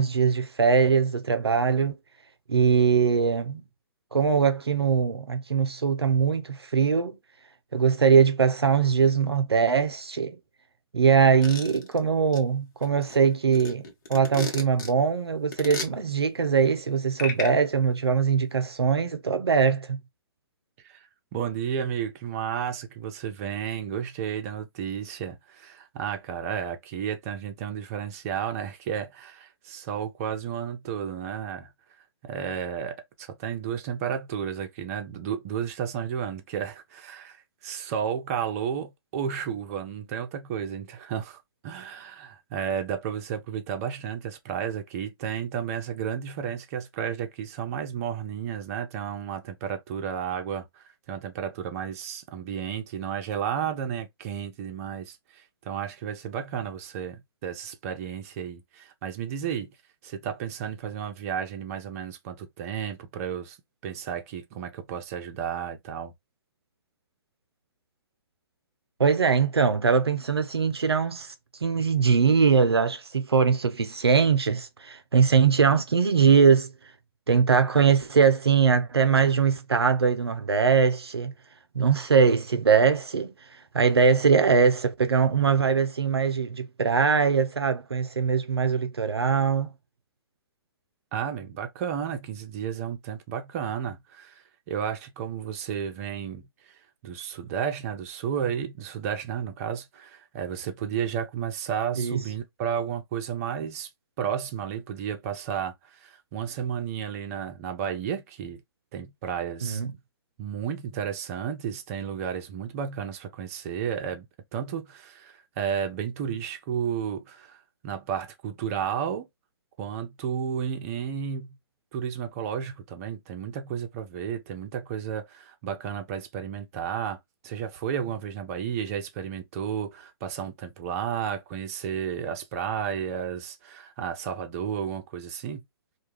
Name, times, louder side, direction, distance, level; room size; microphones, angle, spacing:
voice 1, 0.0-2.0 2.5-3.6 4.1-7.2 7.7-10.4 10.9-20.0 69.0-71.3 71.6-76.7 77.3-81.3 81.7-89.7 102.0-102.2 109.6-109.9, right 6 dB, 85° right, 0.4 m, -22 dB
sound 1, 11.4-12.0 12.3-12.4 12.8-14.9 15.5-15.9 17.2-17.5, left 4 dB, 50° left, 0.9 m, -33 dB
voice 2, 20.8-31.7 32.2-59.7 60.0-63.6 63.8-66.1 91.1-96.7 97.0-103.9 104.2-108.6 108.9-109.8 110.4-114.3 114.5-117.6 117.8-119.3 119.8-121.5 121.9-127.2 127.4-135.6, right 8 dB, 35° right, 0.7 m, -32 dB
2.3 x 2.2 x 3.1 m
figure-of-eight pair, 125°, 13 cm